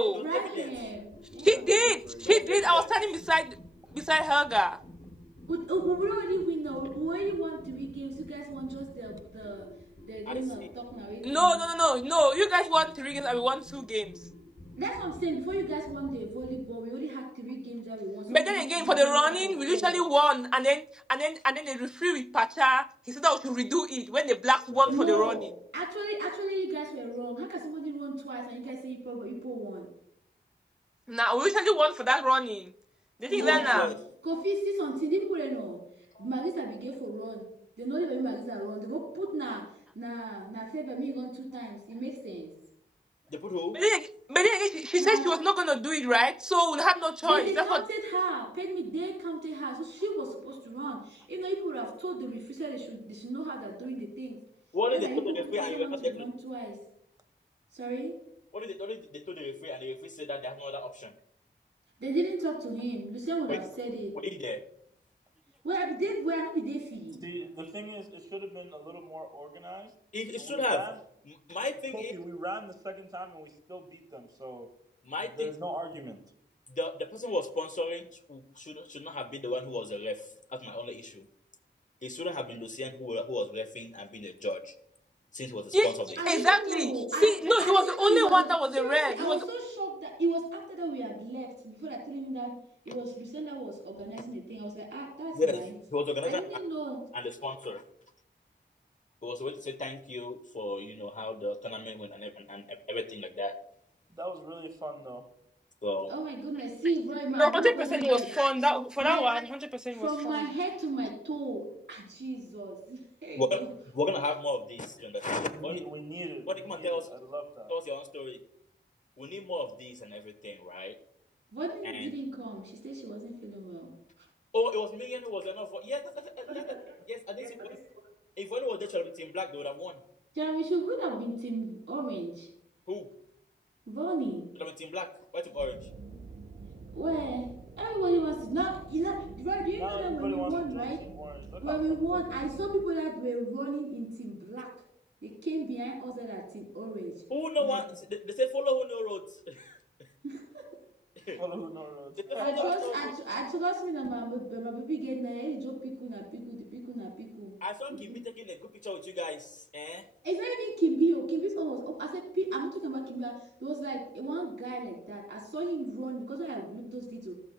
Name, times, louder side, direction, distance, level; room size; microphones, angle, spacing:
voice 1, 0.0-1.5 5.5-9.7 10.0-11.6 14.8-20.0 24.9-25.4 25.7-29.9 33.3-33.9 34.2-37.4 37.8-42.5 45.0-45.2 47.2-54.4 54.9-55.2 55.7-56.8 57.7-58.1 62.0-64.1 65.6-67.2 86.2-87.3 87.6-88.5 88.7-92.5 92.9-95.7 96.2-97.0 106.1-108.3 109.0-109.2 109.9-113.7 121.5-123.9 124.2-124.3 126.5-126.8 127.4-127.7 130.3-132.5 133.9-134.5 136.9-137.5 137.8-141.0 141.6-144.7 145.2-147.1 147.6-147.8 150.2-150.6 151.2-151.3 152.4-157.5 157.9-158.2 160.2-167.3, right 2 dB, 70° right, 3.3 m, -34 dB
sound 1, 0.7-16.6, left 1 dB, 60° left, 3.7 m, -50 dB
voice 2, 1.4-3.6 3.9-4.8 11.2-14.2 18.3-25.5 31.1-32.7 33.2-33.9 43.8-44.0 44.3-47.8 85.7-85.9 86.3-86.9 87.2-89.4 107.4-109.4 109.7-110.1, equal, 5° right, 0.3 m, -25 dB
voice 3, 2.3-2.9 10.3-10.7 24.7-25.3 33.4-33.9 34.3-34.4 36.1-36.3 43.3-43.8 54.7-56.2 58.5-61.1 63.5-63.6 64.2-64.6 70.1-70.8 71.3-72.1 75.0-75.5 76.7-81.3 82.0-84.8 85.3-86.2 92.9-93.0 95.3-95.6 95.9-96.4 97.1-97.8 99.2-103.6 105.8-106.1 113.4-113.6 113.9-115.8 116.6-117.1 117.7-118.4 119.2-121.0 121.8-122.1 124.5-126.6 127.1-127.4 128.4-130.0 132.9-133.1 134.6-135.8 147.3-149.8 151.2-151.4 152.3-153.1 157.6-160.1, left 2 dB, 40° left, 1.1 m, -34 dB
voice 4, 67.2-69.9 70.4-71.0 71.9-74.7 75.2-76.2 104.1-105.2 115.4-117.7 139.8-141.8 142.1-142.3 151.4-152.7, right 1 dB, 20° right, 1.7 m, -40 dB
sound 2, 135.6-142.8, right 4 dB, 50° right, 0.8 m, -47 dB
14.0 x 13.5 x 2.2 m
wide cardioid pair, 50°, 19 cm